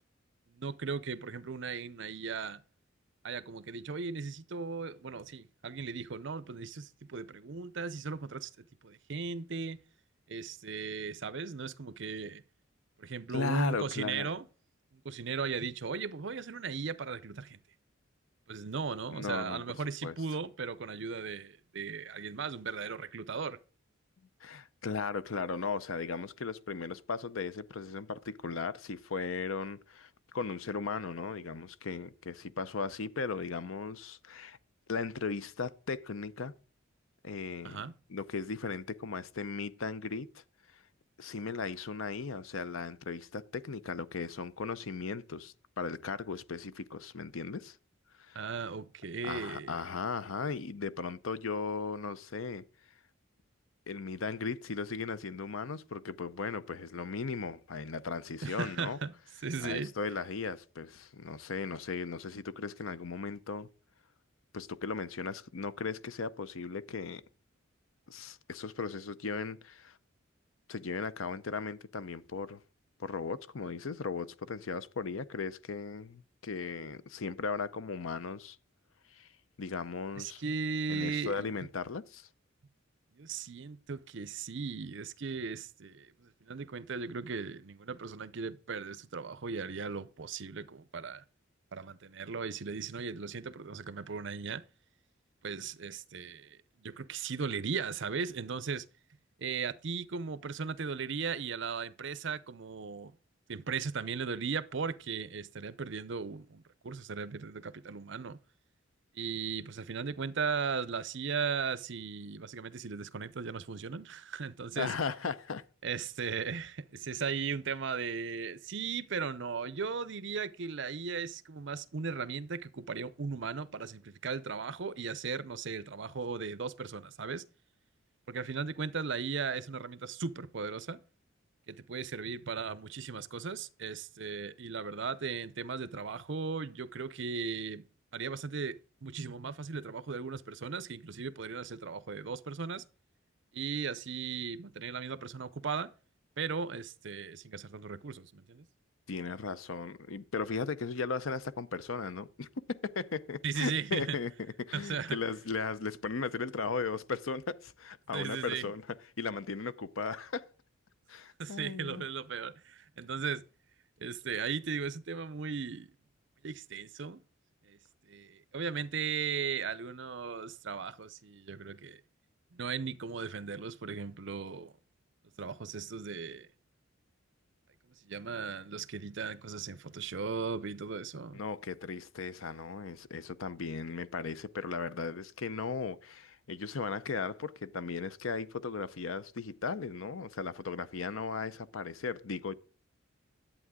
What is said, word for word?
No creo que, por ejemplo, una, una I A haya como que dicho, oye, necesito, bueno, sí, alguien le dijo, no, pues necesito este tipo de preguntas y solo contrato este tipo de gente, este, ¿sabes? No es como que, por ejemplo, un Claro, claro. cocinero, un cocinero haya dicho, oye, pues voy a hacer una I A para reclutar gente. Pues no, ¿no? O No, sea, a no, lo por mejor sí supuesto. pudo, pero con ayuda de, de alguien más, un verdadero reclutador. Claro, claro, no. O sea, digamos que los primeros pasos de ese proceso en particular sí fueron con un ser humano, ¿no? Digamos que, que sí pasó así, pero digamos, la entrevista técnica, eh, Ajá. lo que es diferente como a este meet and greet, sí me la hizo una I A. O sea, la entrevista técnica, lo que son conocimientos para el cargo específicos, ¿me entiendes? Ah, ok. Ajá, ajá, ajá, y de pronto yo no sé. El meet and greet sí lo siguen haciendo humanos porque, pues bueno, pues es lo mínimo en la transición, ¿no? Sí, A sí. esto de las I As, pues no sé, no sé, no sé si tú crees que en algún momento, pues tú que lo mencionas, ¿no crees que sea posible que s- estos procesos lleven, se lleven a cabo enteramente también por, por robots, como dices, robots potenciados por I A? ¿Crees que, que siempre habrá como humanos, Es digamos, en esto de que alimentarlas? yo siento que sí, es que este, pues al final de cuentas yo creo que ninguna persona quiere perder su trabajo y haría lo posible como para, para mantenerlo. Y si le dicen, oye, lo siento, pero te vamos a cambiar por una I A, pues este, yo creo que sí dolería, ¿sabes? Entonces, eh, a ti como persona te dolería y a la empresa como empresa también le dolería porque estaría perdiendo un, un recurso, estaría perdiendo capital humano. Y pues al final de cuentas, las I A, si básicamente si les desconectas ya no funcionan. Entonces, este, si es ahí un tema de sí, pero no. Yo diría que la I A es como más una herramienta que ocuparía un humano para simplificar el trabajo y hacer, no sé, el trabajo de dos personas, ¿sabes? Porque al final de cuentas la I A es una herramienta súper poderosa que te puede servir para muchísimas cosas. Este, y la verdad, en temas de trabajo, yo creo que haría bastante, muchísimo más fácil el trabajo de algunas personas, que inclusive podrían hacer el trabajo de dos personas y así mantener a la misma persona ocupada, pero este, sin gastar tantos recursos, ¿me entiendes? Tienes razón. Y- Pero fíjate que eso ya lo hacen hasta con personas, ¿no? Sí, sí, sí. O Que sea, les, les, les ponen a hacer el trabajo de dos personas a sí, una sí, sí. persona y la mantienen ocupada. Sí, lo, es lo peor. Entonces, este, ahí te digo, es un tema muy, muy extenso. Este, obviamente, algunos trabajos, sí, yo creo que no hay ni cómo defenderlos. Por ejemplo, los trabajos estos de, ay, ¿cómo se llaman? Los que editan cosas en Photoshop y todo eso. No, qué tristeza, ¿no? Es, eso también me parece, pero la verdad es que no. Ellos se van a quedar porque también es que hay fotografías digitales, ¿no? O sea, la fotografía no va a desaparecer. Digo,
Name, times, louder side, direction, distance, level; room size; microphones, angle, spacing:
voice 1, 0.5-2.6 3.2-8.5 8.8-9.8 10.3-12.4 13.0-14.5 14.9-17.6 18.5-23.6 37.6-37.9 48.3-49.9 58.4-59.1 59.4-59.9 80.1-81.5 83.1-91.2 91.7-94.6 95.4-98.9 99.4-103.1 103.5-108.4 109.1-115.0 115.8-127.4 128.3-131.0 131.7-137.8 138.1-142.8 143.5-145.9 146.4-148.6 153.4-154.2 154.7-155.2 158.1-158.7 161.4-163.4 164.0-165.9 166.4-167.2 167.6-167.8 168.0-172.0 172.5-174.7 175.4-176.5 178.0-181.4, right 5 dB, 60° right, 0.6 m, -37 dB
voice 2, 13.3-14.3 19.1-19.6 20.0-20.2 24.4-34.6 34.9-36.5 37.2-37.8 38.1-40.4 41.2-47.8 48.2-48.4 49.2-52.6 53.9-59.0 59.6-63.7 64.5-67.2 68.1-70.0 70.7-72.6 73.0-78.6 79.1-79.3 79.6-80.4 80.9-82.3 114.8-115.6 149.1-154.3 154.6-158.8 159.2-160.4 161.1-162.1 181.3-192.5, left 5 dB, 85° left, 0.7 m, -37 dB
11.0 x 8.6 x 3.7 m
head